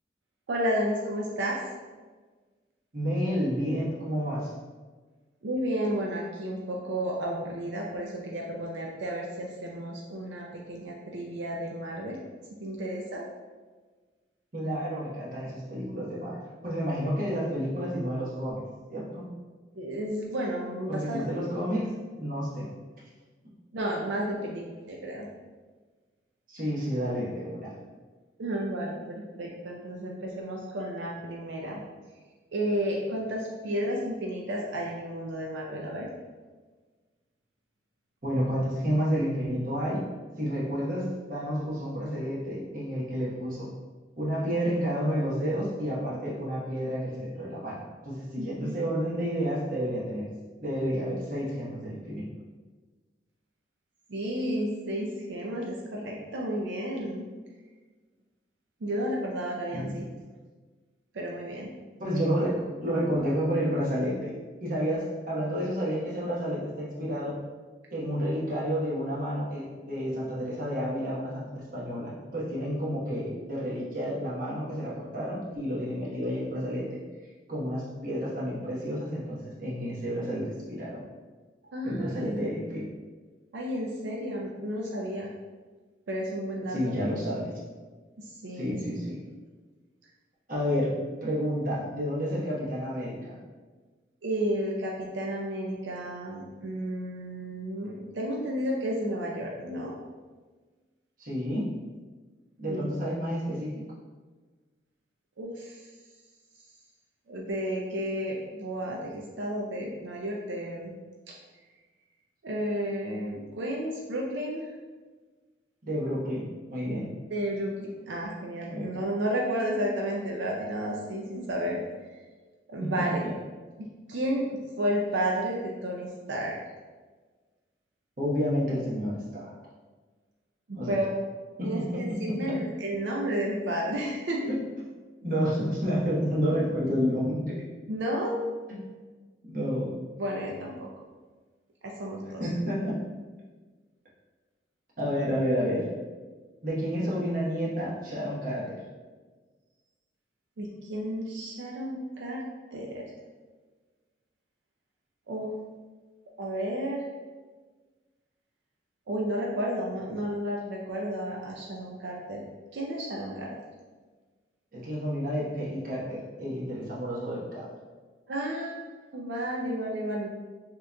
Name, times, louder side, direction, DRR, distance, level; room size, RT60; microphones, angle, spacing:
voice 1, 0.5-1.6 5.4-12.2 12.6-13.2 19.8-21.3 23.7-25.3 28.4-31.8 32.5-36.1 48.4-48.8 54.1-57.2 58.8-60.0 61.1-61.7 81.7-82.5 83.5-85.3 86.1-86.8 88.2-88.8 94.2-99.9 102.7-102.9 105.4-105.9 107.3-110.9 112.4-114.7 117.3-121.8 122.7-123.2 123.8-126.5 130.7-131.1 131.6-134.5 137.9-138.5 140.2-140.9 141.8-142.5 150.6-153.0 155.3-155.5 156.4-157.0 159.1-162.4 162.7-163.5 168.3-168.7 169.1-170.3, equal, 85° right, -1 dB, 0.5 m, -32 dB
voice 2, 2.9-4.5 14.5-16.4 16.6-18.6 18.9-19.3 20.9-21.9 22.2-22.7 26.5-27.8 38.2-40.1 40.4-43.7 44.2-50.3 50.6-52.2 59.7-60.0 62.0-64.3 64.6-67.3 67.9-77.0 77.5-81.0 81.8-82.8 86.7-87.5 88.5-89.2 90.5-93.2 101.2-101.7 102.6-103.7 115.8-117.1 118.7-118.9 122.8-123.1 128.2-129.5 130.7-131.0 131.6-132.0 132.5-132.6 134.5-134.6 135.2-137.4 138.7-138.8 139.4-139.9 142.4-142.9 145.0-145.9 146.6-148.8 164.7-167.7, equal, 45° right, -6 dB, 1.0 m, -30 dB
6.1 x 2.9 x 2.2 m, 1.4 s
head